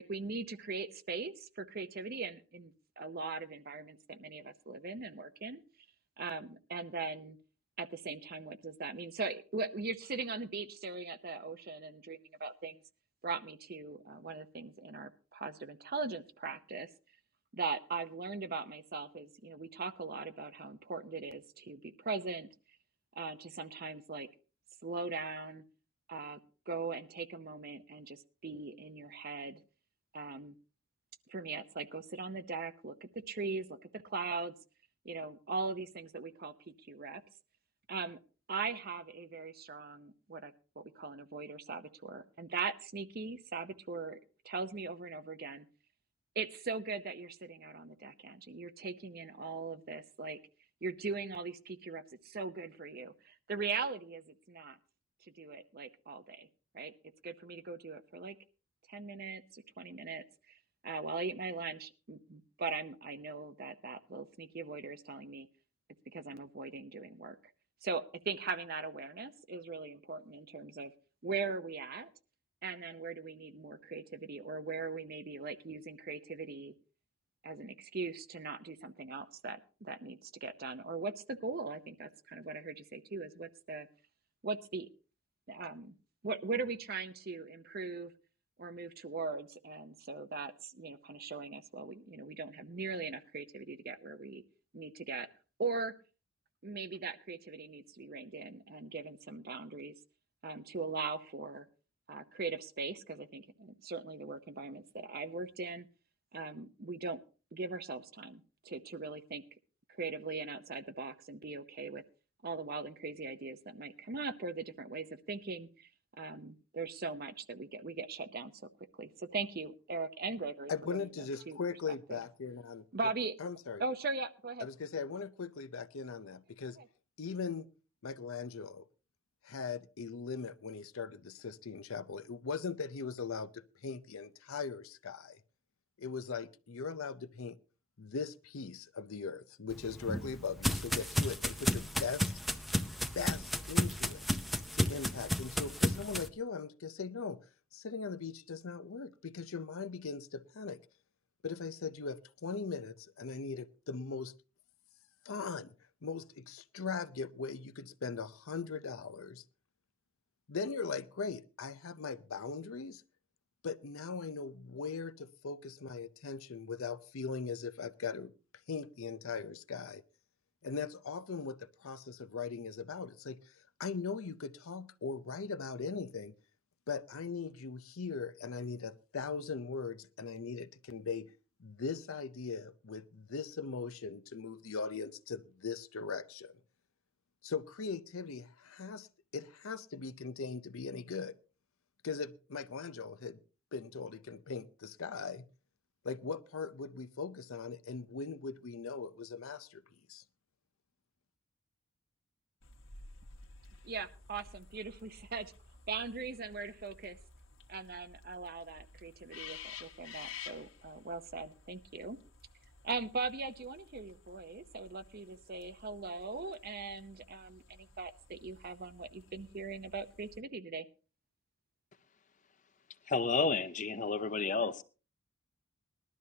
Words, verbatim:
we need to create space for creativity in, in a lot of environments that many of us live in and work in. Um, and then at the same time, what does that mean? So what, you're sitting on the beach staring at the ocean and dreaming about things brought me to uh, one of the things in our positive intelligence practice that I've learned about myself is, you know, we talk a lot about how important it is to be present, uh, to sometimes like slow down, uh, go and take a moment and just be in your head. Um, for me, it's like, go sit on the deck, look at the trees, look at the clouds, you know, all of these things that we call P Q reps. Um, I have a very strong, what I, what we call an avoider saboteur. And that sneaky saboteur tells me over and over again, it's so good that you're sitting out on the deck, Angie. You're taking in all of this, like you're doing all these P Q reps. It's so good for you. The reality is it's not to do it like all day, right? It's good for me to go do it for like ten minutes or twenty minutes uh, while I eat my lunch. But I'm, I know that that little sneaky avoider is telling me it's because I'm avoiding doing work. So I think having that awareness is really important in terms of where are we at, and then where do we need more creativity, or where are we maybe like using creativity as an excuse to not do something else that that needs to get done, or what's the goal? I think that's kind of what I heard you say too, is what's the what's the um, what what are we trying to improve or move towards? And so that's, you know, kind of showing us, well, we you know we don't have nearly enough creativity to get where we need to get, or maybe that creativity needs to be reined in and given some boundaries um, to allow for uh, creative space. Because I think certainly the work environments that I've worked in, um, we don't give ourselves time to, to really think creatively and outside the box and be okay with all the wild and crazy ideas that might come up, or the different ways of thinking. Um, there's so much that we get, we get shut down so quickly. So thank you, Eric and Gregory. I wanted to just quickly back in on Bobby. I'm sorry. Oh, sure. Yeah, go ahead. I was going to say, I want to quickly back in on that, because okay. even Michelangelo had a limit when he started the Sistine Chapel. It wasn't that he was allowed to paint the entire sky. It was like, you're allowed to paint this piece of the earth, which is directly above you, so get to it and put your best, best into it. Impact. And so for someone like you, I'm going to say, no, sitting on the beach does not work, because your mind begins to panic. But if I said you have twenty minutes and I need a, the most fun, most extravagant way you could spend one hundred dollars, then you're like, great, I have my boundaries, but now I know where to focus my attention without feeling as if I've got to paint the entire sky. And that's often what the process of writing is about. It's like, I know you could talk or write about anything, but I need you here, and I need a thousand words, and I need it to convey this idea with this emotion to move the audience to this direction. So creativity has, it has to be contained to be any good. Because if Michelangelo had been told he can paint the sky, like what part would we focus on, and when would we know it was a masterpiece? Yeah, awesome. Beautifully said. Boundaries and where to focus, and then allow that creativity within that. So uh, well said. Thank you. Um, Bobby, I do want to hear your voice. I would love for you to say hello and um, any thoughts that you have on what you've been hearing about creativity today. Hello, Angie, and hello, everybody else.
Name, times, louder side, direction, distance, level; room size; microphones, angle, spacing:
voice 1, 0.0-5.6 6.2-7.4 7.8-12.8 13.2-16.9 17.5-22.5 23.2-24.3 24.8-25.6 26.1-26.4 26.7-29.6 30.1-30.5 31.3-34.5 35.0-36.5 36.9-37.2 37.9-38.2 38.5-44.2 44.4-45.7 46.4-50.4 50.8-54.8 55.4-56.5 56.7-56.9 57.2-58.3 58.9-60.2 60.8-65.5 66.1-67.4 67.8-70.9 71.2-72.1 72.6-76.7 77.4-83.9 84.4-84.9 85.5-85.9 86.2-88.1 88.6-94.4 94.7-95.3 95.6-95.9 96.6-99.9 100.4-101.7 102.1-105.9 106.3-107.2 107.5-109.4 109.9-112.0 112.4-115.9 116.2-118.5 118.9-121.1 121.5-121.6 122.1-122.2 122.9-123.3 123.8-124.7 126.8-126.9 203.8-205.5 205.9-207.2 207.7-212.2 212.8-220.9, right 4 dB, 45° right, 0.7 m, -40 dB
voice 2, 120.7-122.9 123.4-123.8 124.6-126.8 127.2-127.7 128.0-128.8 129.4-135.4 136.0-137.6 138.0-142.3 143.2-144.2 144.7-147.4 147.7-150.8 151.4-154.3 155.2-155.7 156.0-159.4 160.5-163.0 163.6-168.3 168.7-170.0 170.6-173.5 173.8-176.3 176.9-181.3 181.6-186.5 187.4-189.1 189.3-191.3 192.0-193.4 193.7-195.5 196.0-199.8 200.1-200.2, left 5 dB, 80° left, 0.6 m, -40 dB
sound 1, 139.7-146.3, equal, ahead, 0.6 m, -33 dB
sound 2, 202.6-220.4, left 6 dB, 65° left, 1.3 m, -53 dB
voice 3, 223.1-224.8, left 4 dB, 35° left, 0.7 m, -31 dB
20.0 x 12.5 x 2.8 m
head